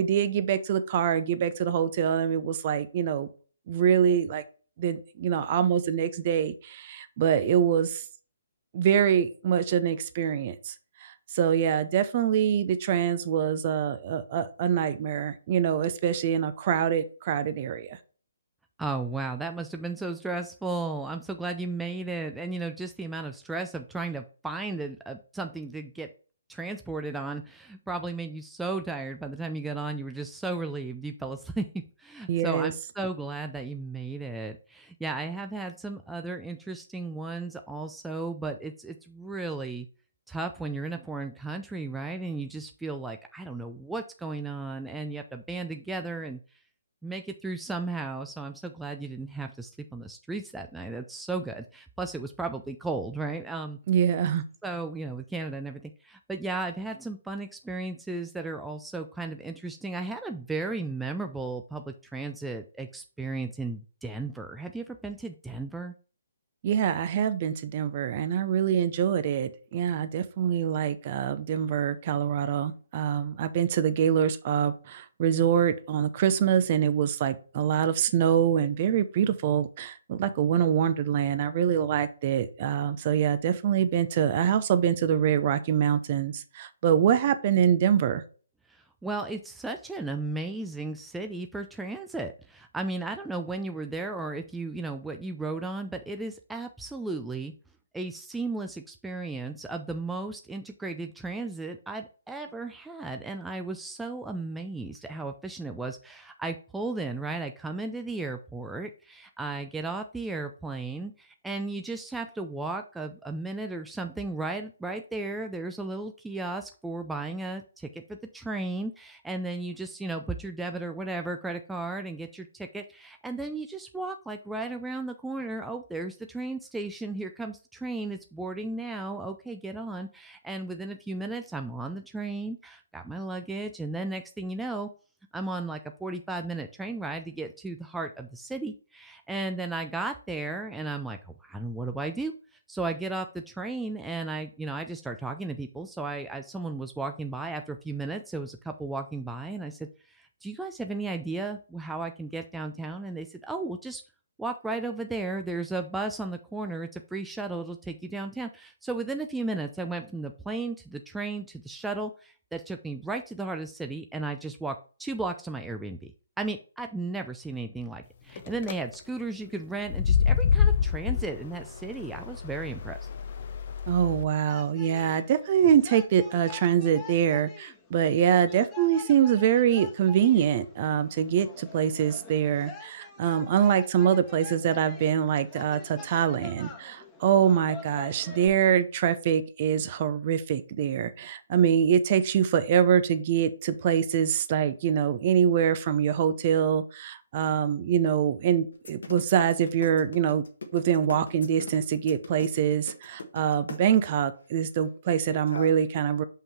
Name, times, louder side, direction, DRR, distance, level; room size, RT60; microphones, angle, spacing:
voice 1, 0.0-3.3 3.7-4.4 4.8-8.0 8.7-10.7 11.0-18.0 32.3-32.7 53.9-54.4 66.6-88.2 173.9-200.4 200.7-206.2, right 9 dB, 40° right, 12 dB, 0.7 m, -24 dB
voice 2, 18.8-26.1 26.5-39.9 40.3-46.4 47.0-53.8 54.6-65.9 88.7-97.5 97.9-134.9 135.3-142.3 142.7-154.0 154.4-173.0, right 3 dB, 5° right, 4 dB, 0.5 m, -35 dB
sound 1, 168.4-168.7 169.8-174.2, left 7 dB, 50° left, 0.7 m, -26 dB
sound 2, 174.5-188.5, left 4 dB, 20° left, 1.3 m, -47 dB
sound 3, 198.7-204.2 205.1-205.7, left 3 dB, 70° left, 1.4 m, -39 dB
5.6 x 5.4 x 4.4 m, 0.38 s
figure-of-eight pair, 140°, 0 cm